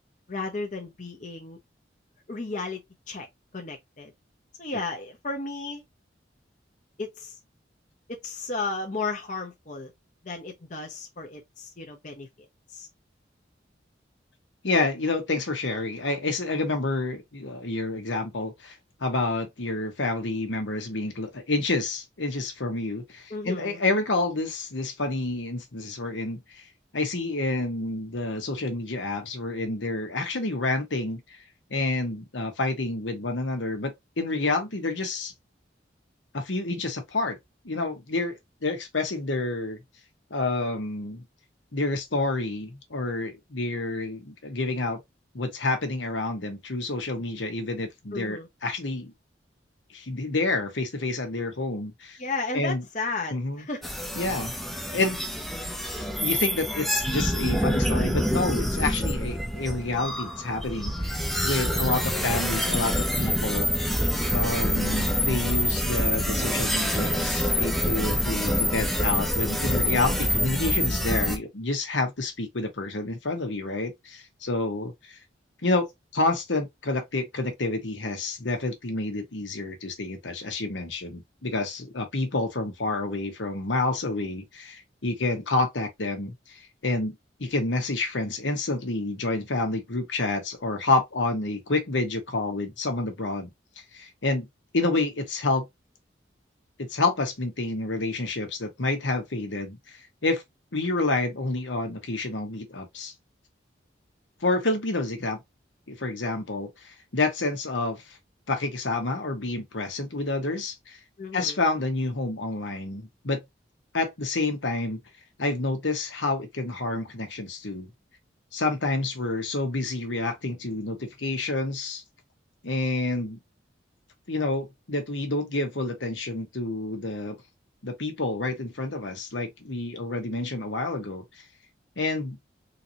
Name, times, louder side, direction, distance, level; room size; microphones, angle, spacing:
voice 1, 0.3-1.6 2.3-3.3 3.5-4.1 4.6-5.8 7.0-7.4 8.1-9.9 10.2-12.3 12.7-12.9 23.3-23.8 48.1-48.5 52.2-53.9 62.1-62.4 111.2-111.6, left 3 dB, 40° left, 0.8 m, -34 dB
voice 2, 14.6-26.6 26.9-31.4 31.7-35.3 36.3-37.4 37.6-39.8 40.3-41.2 41.7-45.0 45.3-49.1 49.9-52.2 52.5-52.8 53.3-53.7 54.1-54.5 54.9-55.2 55.6-55.7 56.2-61.2 61.4-63.7 64.3-75.2 75.6-93.5 93.9-94.5 94.7-95.7 96.8-100.4 100.7-103.1 104.4-105.4 105.9-108.2 108.5-111.0 111.3-113.4 113.9-115.0 115.4-117.9 118.5-122.0 122.6-123.4 124.3-127.4 127.8-131.2 132.0-132.4, left 2 dB, 80° left, 1.2 m, -29 dB
sound 1, 53.8-71.4, equal, ahead, 0.5 m, -26 dB
3.9 x 2.7 x 2.8 m
head